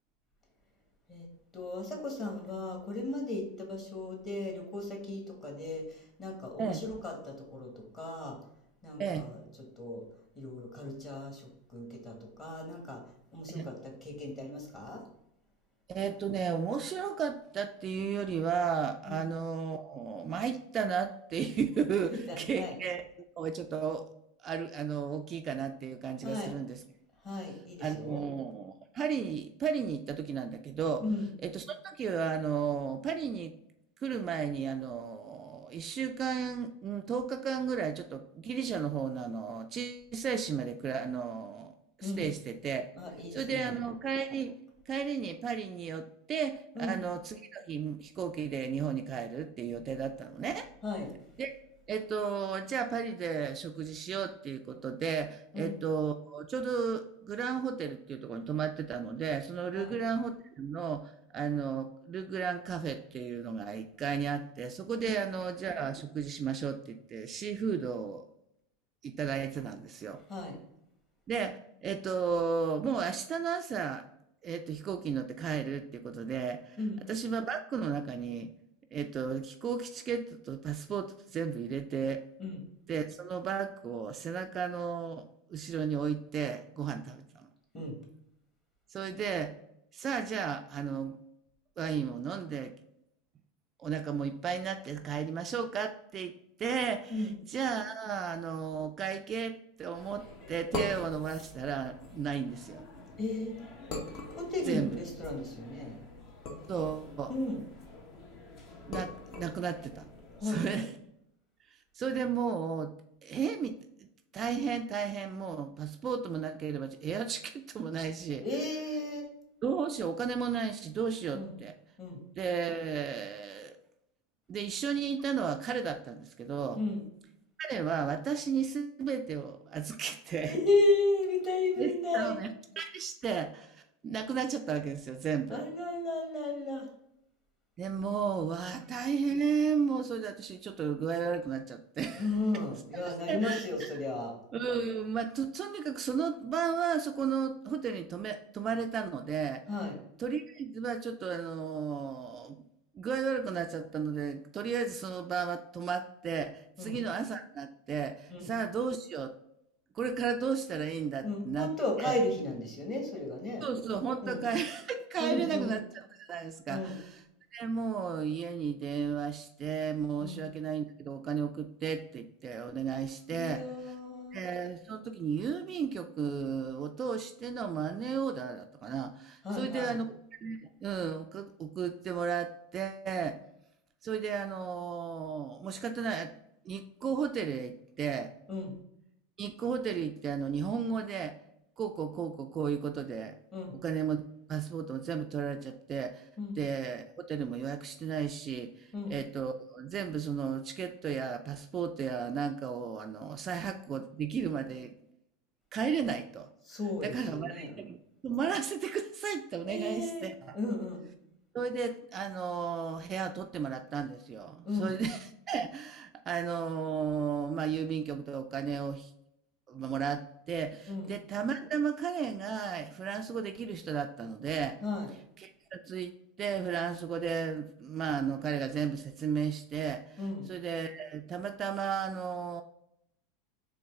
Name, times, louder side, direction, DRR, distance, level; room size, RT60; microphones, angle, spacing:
voice 1, 1.5-8.4 8.8-9.4 9.8-10.0 10.3-13.0 13.3-15.0 19.1-19.3 22.1-22.7 26.2-26.5 27.2-28.2 31.0-31.3 42.0-42.3 42.9-43.7 46.7-47.0 50.8-51.1 55.5-55.8 59.7-59.9 70.3-70.6 76.8-77.0 82.4-82.6 87.7-88.0 97.1-97.3 103.2-103.6 104.3-106.0 107.3-107.6 110.4-110.8 118.4-119.3 121.3-121.6 122.0-122.2 126.8-127.0 130.5-132.4 135.5-136.9 138.7-138.8 142.1-144.3 149.7-150.0 156.8-157.0 158.3-158.5 161.2-163.7 164.2-164.4 165.2-165.7 166.7-167.0 170.2-170.4 173.3-174.4 179.4-180.0 188.5-188.8 193.5-193.7 196.4-196.6 198.9-199.1 206.7-207.8 209.6-210.3 210.5-211.0 214.6-214.9 220.9-221.1 224.8-225.1 230.2-230.5, left 2 dB, 25° left, 0 dB, 1.6 m, -34 dB
voice 2, 9.0-9.3 13.5-13.7 15.9-23.1 23.4-24.1 24.4-26.8 27.8-31.0 31.4-33.5 34.0-42.9 43.3-44.5 44.9-50.7 51.4-51.5 51.9-68.2 69.0-70.2 71.3-74.1 74.4-76.8 77.1-78.5 78.9-82.2 82.9-87.5 88.9-89.6 89.9-91.2 91.8-92.7 93.8-96.3 96.6-102.9 104.7-105.0 106.7-107.3 108.9-110.1 110.4-110.9 111.9-112.9 113.2-113.8 114.3-118.4 119.6-121.8 122.4-123.8 124.5-126.8 127.6-130.5 131.8-132.5 132.8-135.7 137.8-142.3 143.0-143.9 144.5-149.6 150.2-152.6 153.0-159.3 159.9-161.7 162.0-162.2 163.6-167.2 167.5-173.6 174.3-180.0 180.4-183.4 184.0-186.3 186.7-188.3 189.4-191.3 191.8-193.4 193.7-194.2 194.5-196.3 196.6-205.0 205.7-206.5 207.0-208.0 208.2-210.6 211.5-219.1 219.7-224.8 225.4-226.1 226.4-230.2 230.5-232.6, right 6 dB, 30° right, 6 dB, 0.3 m, -34 dB
Water Bottle Set Down, 100.0-110.4, left 2 dB, 45° left, 1.0 m, -43 dB
4.0 x 3.2 x 3.5 m, 0.75 s
supercardioid pair, 115°, 0 cm